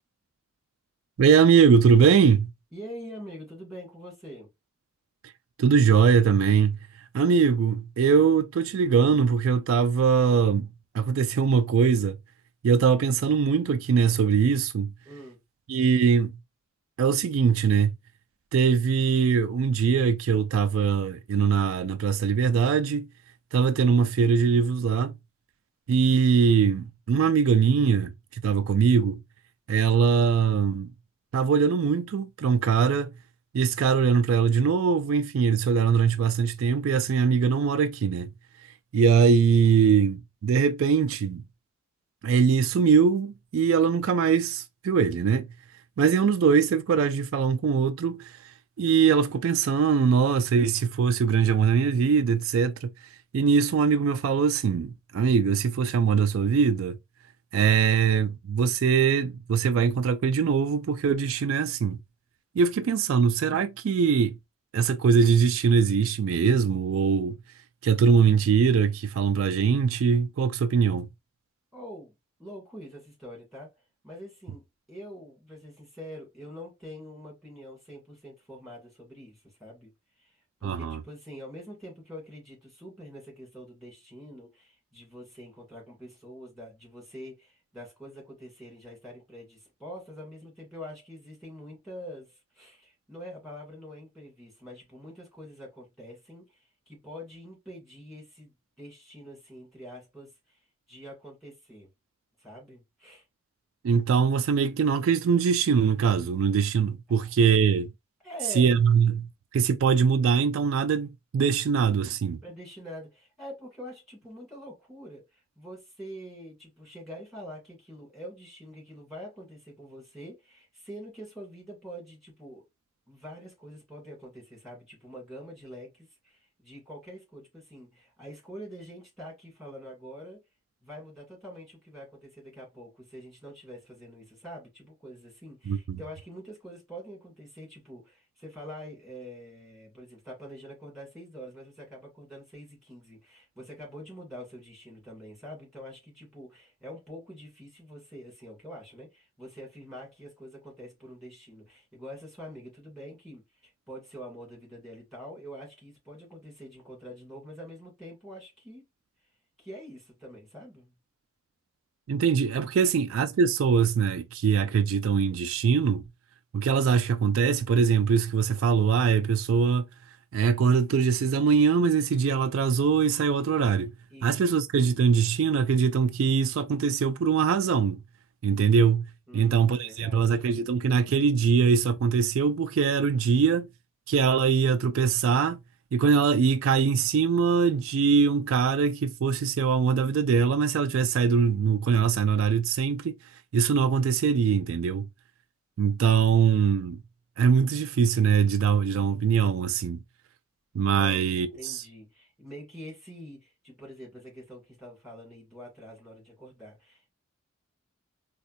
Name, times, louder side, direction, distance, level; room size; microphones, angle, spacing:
voice 1, 1.2-2.5 5.6-6.8 7.1-10.7 10.9-12.2 12.6-14.9 15.7-16.4 17.0-17.9 18.5-23.1 23.5-25.1 25.9-29.2 29.7-30.9 31.3-33.1 33.5-38.3 38.9-41.4 42.2-45.5 46.0-48.4 48.8-52.9 53.3-57.0 57.5-62.0 62.6-64.4 64.7-67.4 67.8-71.1 80.6-81.0 103.8-107.9 108.6-112.4 135.7-136.0 162.1-166.0 166.5-169.9 170.3-173.9 174.2-178.0 178.4-183.7 184.1-185.6 185.9-193.1 193.5-195.1 195.8-197.0 197.4-200.0 200.7-201.8, right 6 dB, 80° right, 0.3 m, -22 dB
voice 2, 2.7-4.5 15.0-15.4 71.7-72.1 72.4-79.9 80.2-100.6 100.9-101.9 102.4-103.2 107.1-107.3 108.2-108.8 112.4-122.6 123.1-130.4 130.8-158.8 159.6-161.0 162.8-162.9 174.1-174.3 179.3-180.4 201.0-207.1, equal, ahead, 2.3 m, -45 dB
4.1 x 2.3 x 2.6 m
head